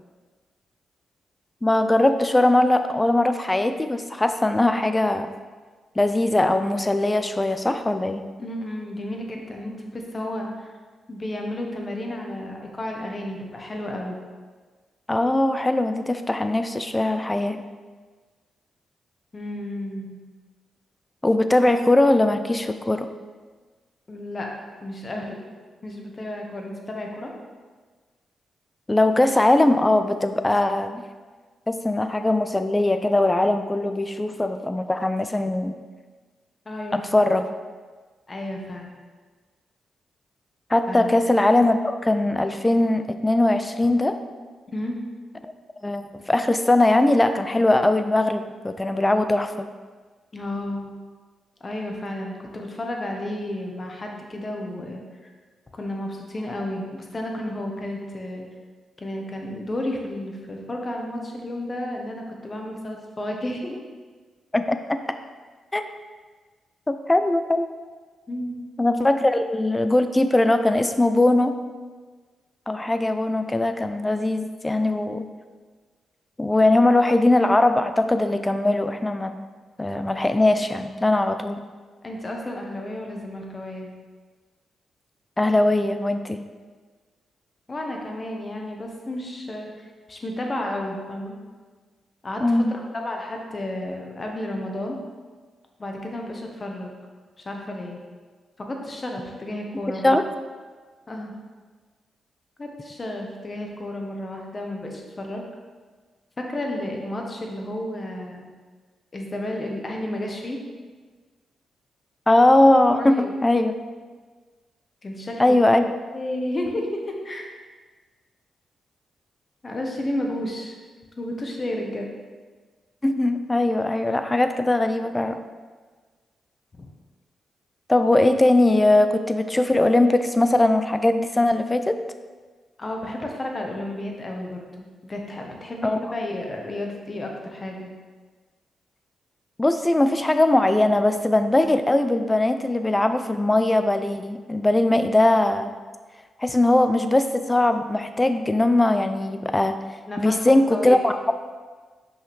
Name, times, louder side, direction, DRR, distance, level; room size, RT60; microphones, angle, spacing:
voice 1, 1.6-5.3 6.0-8.2 15.1-17.7 21.2-23.1 28.9-31.0 31.7-35.8 36.9-37.4 40.7-44.2 45.4-49.7 64.5-65.2 65.7-65.9 66.9-67.7 68.8-71.6 72.7-75.3 76.4-79.4 79.8-81.6 85.4-86.4 92.4-92.8 100.0-100.2 112.3-113.7 115.4-115.8 123.0-125.4 127.9-132.0 135.8-136.0 139.6-145.7 146.4-149.8 150.2-151.3, left 2 dB, 15° left, 9 dB, 0.4 m, -20 dB
voice 2, 8.4-10.7 11.1-14.2 19.3-20.2 24.1-24.5 24.8-25.4 25.8-27.3 36.6-37.3 38.3-39.0 40.9-41.1 44.7-45.0 50.3-50.9 51.6-55.3 55.7-58.5 59.0-63.8 68.3-68.7 82.0-83.9 87.7-91.4 92.2-95.0 95.8-96.9 97.4-98.0 98.6-100.2 101.1-101.3 102.6-105.4 106.4-108.5 109.1-110.6 113.0-113.3 115.0-115.6 116.1-117.4 119.6-120.8 121.2-122.1 126.7-126.9 132.8-137.9 150.1-151.0, left 1 dB, 35° left, 1 dB, 1.0 m, -32 dB
5.7 x 5.5 x 3.3 m, 1.4 s
cardioid pair, 80°, 0 cm